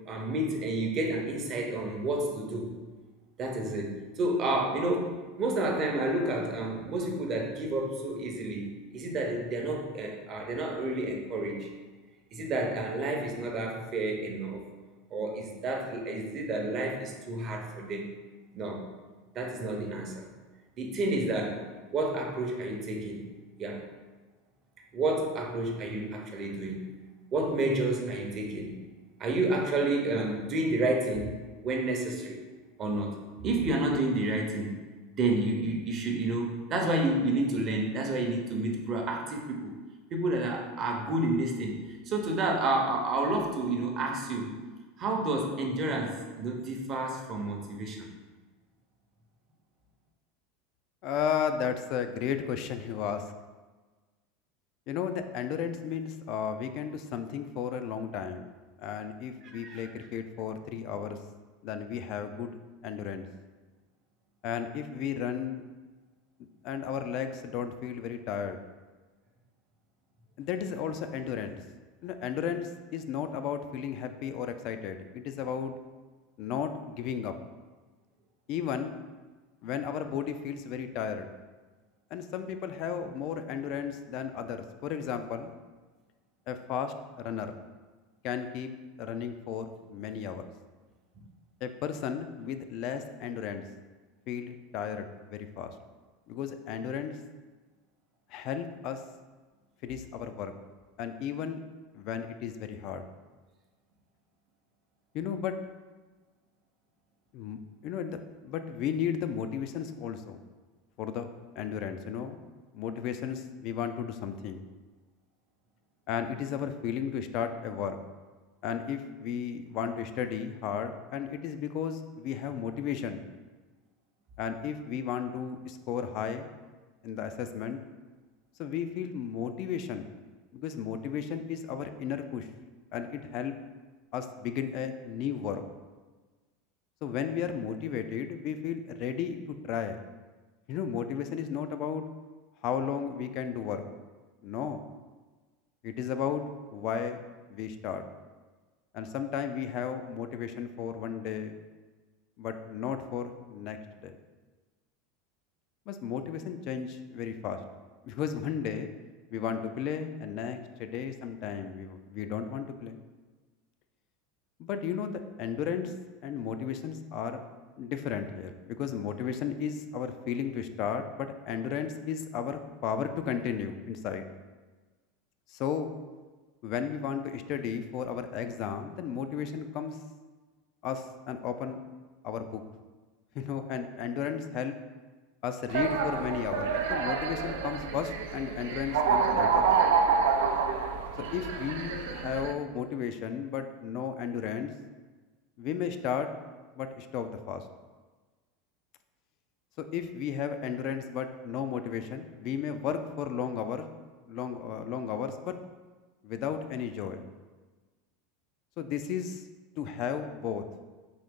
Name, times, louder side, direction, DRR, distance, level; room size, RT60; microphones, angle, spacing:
voice 1, 0.1-2.7 3.4-11.7 12.3-14.6 15.1-18.1 18.5-18.8 19.3-20.3 20.8-21.6 21.9-23.3 23.6-23.8 24.9-26.8 27.3-28.7 29.2-32.4 32.8-33.2 33.4-34.8 35.2-39.7 40.1-44.5 45.0-48.1 59.4-59.8 91.2-91.3, right 2 dB, 35° right, 2 dB, 0.7 m, -30 dB
voice 2, 51.0-53.3 54.9-58.5 58.8-61.2 61.6-62.6 62.8-63.3 64.4-65.6 66.6-68.6 70.4-71.6 72.0-75.7 76.4-77.4 78.5-79.0 79.6-81.3 82.1-85.5 86.5-87.5 88.2-88.7 89.0-90.4 91.6-93.6 94.3-95.7 96.3-97.2 98.3-99.0 99.8-100.5 101.0-101.6 101.9-103.0 105.1-105.5 107.3-108.2 108.4-110.4 111.0-111.3 111.6-112.4 112.7-114.6 116.1-118.0 118.6-123.2 124.4-126.5 127.0-127.8 128.6-130.1 130.5-132.5 132.9-133.5 134.1-135.6 137.0-140.0 140.7-142.0 142.6-143.8 144.4-144.8 145.8-146.4 146.7-147.2 147.5-148.0 148.9-151.6 152.4-154.2 155.9-157.6 158.0-158.9 159.3-163.0 164.6-165.9 166.2-167.4 167.8-174.3 175.5-175.9 176.6-180.0 180.8-181.8 182.2-182.6 183.4-184.8 185.4-189.6 191.3-194.7 195.6-196.3 196.8-197.7 199.8-203.9 204.3-205.6 206.2-207.2 208.8-209.4 209.8-210.6, left 8 dB, 50° left, 9 dB, 0.3 m, -34 dB
sound 1, 185.7-192.5, right 5 dB, 85° right, 0.3 m, -27 dB
3.9 x 2.7 x 3.6 m, 1.3 s
supercardioid pair, 130°, 0 cm